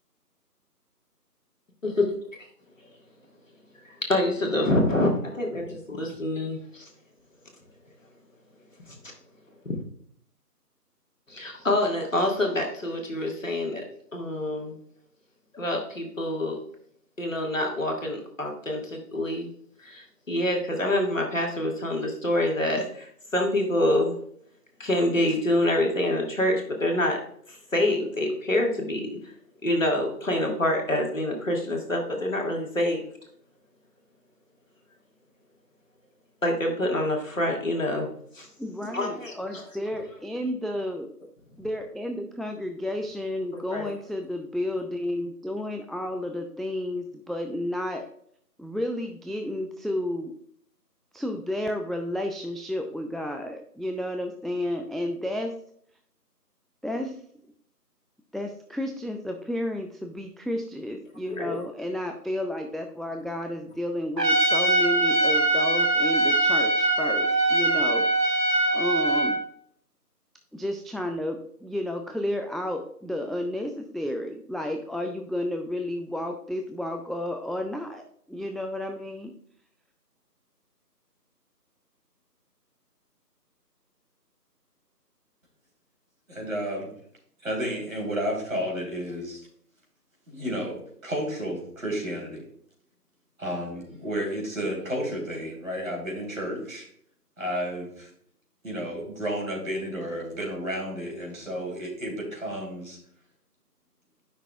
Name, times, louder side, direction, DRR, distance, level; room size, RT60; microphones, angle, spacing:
voice 1, 3.9-6.8 11.3-13.9 14.1-14.8 15.5-16.6 17.2-19.5 19.8-24.1 24.8-27.2 27.5-29.1 29.6-33.1 36.4-38.1 38.4-38.5 38.8-39.4 43.7-43.9 61.3-61.6, left 1 dB, 50° left, 1 dB, 1.6 m, -26 dB
voice 2, 38.6-41.1 41.6-48.1 48.6-50.3 51.1-55.5 56.8-57.2 58.3-68.1 68.7-69.4 70.5-79.3, left 1 dB, ahead, 3 dB, 0.4 m, -32 dB
Trumpet, 64.2-69.4, right 2 dB, 80° right, 1.5 m, -22 dB
voice 3, 86.3-86.9 87.4-89.5 90.3-92.4 93.4-96.9 97.4-98.1 98.6-103.0, equal, 55° right, -2 dB, 3.2 m, -32 dB
10.0 x 6.0 x 2.3 m, 0.64 s
figure-of-eight pair, 175°, 49 cm